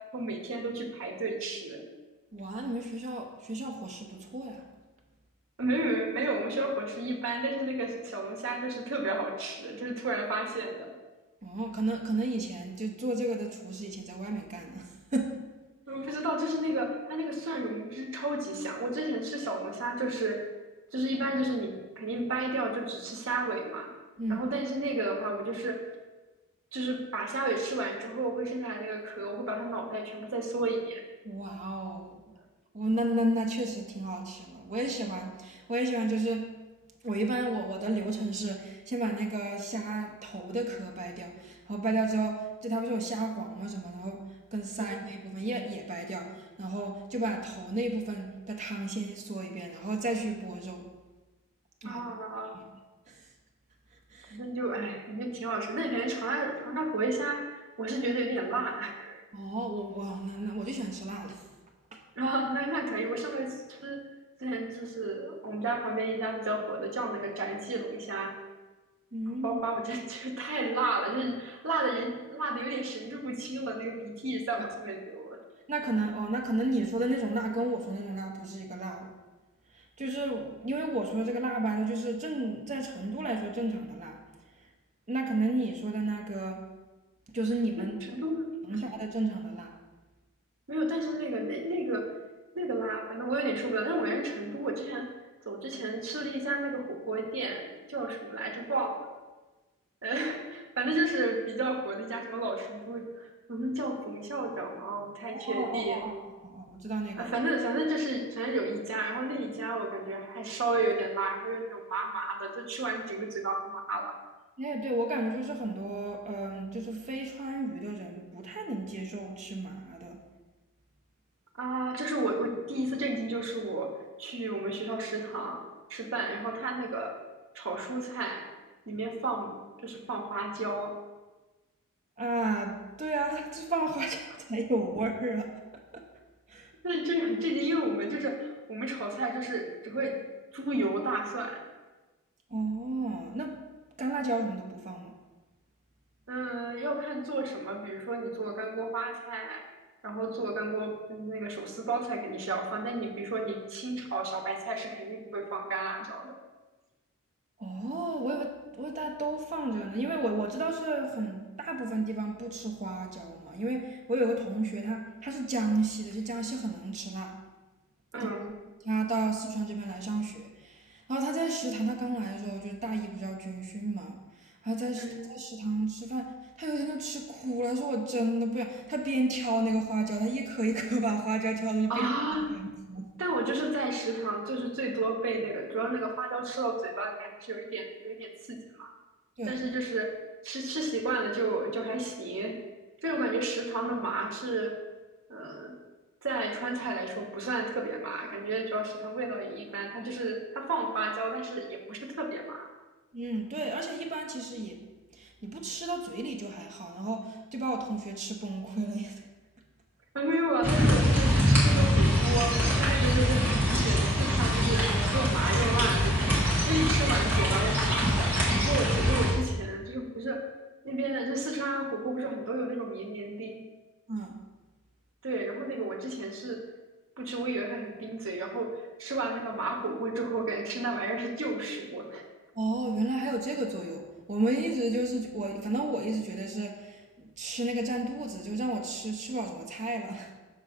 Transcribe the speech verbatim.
我每天都去排队吃。哇，你们学校学校伙食不错呀。没有没有，我们学校伙食一般，但是那个小龙虾就是特别好吃，就是突然发现的。哦，可能可能以前就做这个的厨师以前在外面干的。嗯，不知道，就是那个它那个蒜蓉汁超级香。我之前吃小龙虾就是就是一般就是你肯定掰掉就只吃虾尾嘛，然后嗯，但是那个的话我就是就是把虾尾吃完之后会剩下来那个壳，我会把它脑袋全部再嗦一遍。哇哦，我那那那确实挺好吃的，我也喜欢，我也喜欢，就是我一般我我的流程是先把那个虾头的壳掰掉，然后掰掉之后，就它不是有虾黄嘛什么，然后跟鳃那一部分也也掰掉，然后就把头那部分的汤先嗦一遍，然后再去剥肉，然后啊，反正就哎，反正挺好吃。那感觉长沙长沙活虾，我是觉得有点辣。哦，我我那那我就喜欢吃辣的，然后那那可以，我上回吃之前就是我们家旁边一家比较火的叫那个斩记龙虾，把把我嗯。真的觉得太辣了，就是辣的人辣的有点神志不清了，那个鼻涕在我这边流了。那可能哦，那可能你说的那种辣跟我说的那种辣不是一个辣，就是因为我说的这个辣吧，就是正在成都来说正常的辣，那可能你说的那个就是你嗯，们成都长沙的正常的辣。没有，但是那个那那个那个辣，反正我有点受不了。但是我原来成都，我之前走之前吃了一家那个火锅店，叫什么来着？忘了。呃，反正就是比较火的一家什么老师傅，好像叫冯校长吗？我不太确定。哦，我知道那啊，个，反正反正就是反正有一家，然后那一家我感觉还稍微有点辣，就是那种麻麻的，就吃完整个嘴巴都麻了。哎，对我感觉就是很多嗯，就是非川渝的人不太能接受吃麻的。啊，就是我我第一次震惊，就是我去我们学校食堂吃饭，然后他那个炒蔬菜里面放就是放花椒。啊，对啊，它这放花椒才有味儿啊。那这很震惊，因为我们就是我们炒菜就是只会猪油大蒜。哦，那干辣椒什么都不放吗？嗯，要看做什么，比如说你做干锅花菜，然后做干锅嗯那个手撕包菜肯定是要放，但你比如说你清炒小白菜是肯定不会放干辣椒的。哦，我以为我以为大家都放着呢，因为我我知道是很大部分地方不吃花椒嘛，因为我有个同学他他是江西的，就江西很能吃辣，嗯，他到四川这边来上学，然后他在食堂，他刚来的时候就是大一不是要军训嘛，然后在食在食堂吃饭，他有一天就吃哭了，说我真的不想，他边挑那个花椒，他一颗一颗把花椒挑着边啊，但我就是在食堂，就是最多被那个，主要那个花椒吃到嘴巴里面还是有一点有一点刺激嘛。但是对，就是吃吃习惯了就就还行。这我感觉食堂的麻是，呃，在川菜来说不算特别麻，感觉主要食堂味道也一般。它就是它放花椒，但是也不是特别麻。嗯对，而且一般其实也你不吃到嘴里就还好，然后就把我同学吃崩溃了也。啊，没有啊，但是我之前吃那个火锅，它那个就是显四川就是又麻又辣那种，就一吃完嘴巴都麻的。然后我觉得我之前就是不是那边的，就四川火锅不是很多有那种绵绵冰。嗯，对，然后那个我之前是不吃，我以为它很冰嘴，然后吃完那个麻火锅之后，感觉吃那玩意儿是救食我。哦，原来还有这个作用。我们一直就是我，反正我一直觉得是吃那个占肚子，就让我吃吃不了什么菜了。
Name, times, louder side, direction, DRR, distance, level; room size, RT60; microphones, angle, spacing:
voice 1, 0.1-1.8 5.6-10.9 15.9-20.4 20.9-23.9 24.3-25.8 26.7-31.0 44.8-44.9 51.8-52.6 54.3-59.2 62.2-64.0 64.4-68.4 69.3-75.4 88.2-89.0 90.7-92.1 92.5-95.1 95.5-99.1 100.0-106.0 107.2-114.1 121.6-123.9 124.2-125.6 125.9-127.1 127.5-128.4 128.9-129.5 129.8-131.0 136.8-140.2 140.5-141.6 146.3-149.6 150.0-156.3 168.1-168.5 175.0-175.2 181.9-182.5 183.2-188.9 189.5-190.1 190.4-192.6 193.0-194.7 195.3-195.8 196.2-202.7 210.1-216.4 216.7-220.4 220.8-223.6 225.2-226.6 227.2-232.2, right 2 dB, 65° right, 2 dB, 0.9 m, -32 dB
voice 2, 2.3-4.6 11.4-15.4 24.2-24.5 31.2-32.2 32.7-36.5 37.0-44.2 44.5-50.9 51.8-52.0 52.5-52.7 53.1-53.2 54.1-54.4 59.3-61.4 61.9-62.0 69.1-69.6 75.7-79.1 79.7-84.2 85.1-86.6 87.3-88.0 88.6-89.8 105.3-107.3 114.6-120.2 132.2-135.6 135.9-136.0 136.5-136.7 142.5-143.6 144.0-145.2 157.6-167.4 168.2-168.3 168.8-183.1 189.4-189.6 203.1-204.8 205.1-209.3 224.1-224.4 232.5-240.4, right 2 dB, 30° right, 2 dB, 0.7 m, -32 dB
sound 1, 210.6-219.3, equal, 10° right, 1.4 m, -24 dB
6.6 x 3.7 x 5.1 m, 1.2 s
head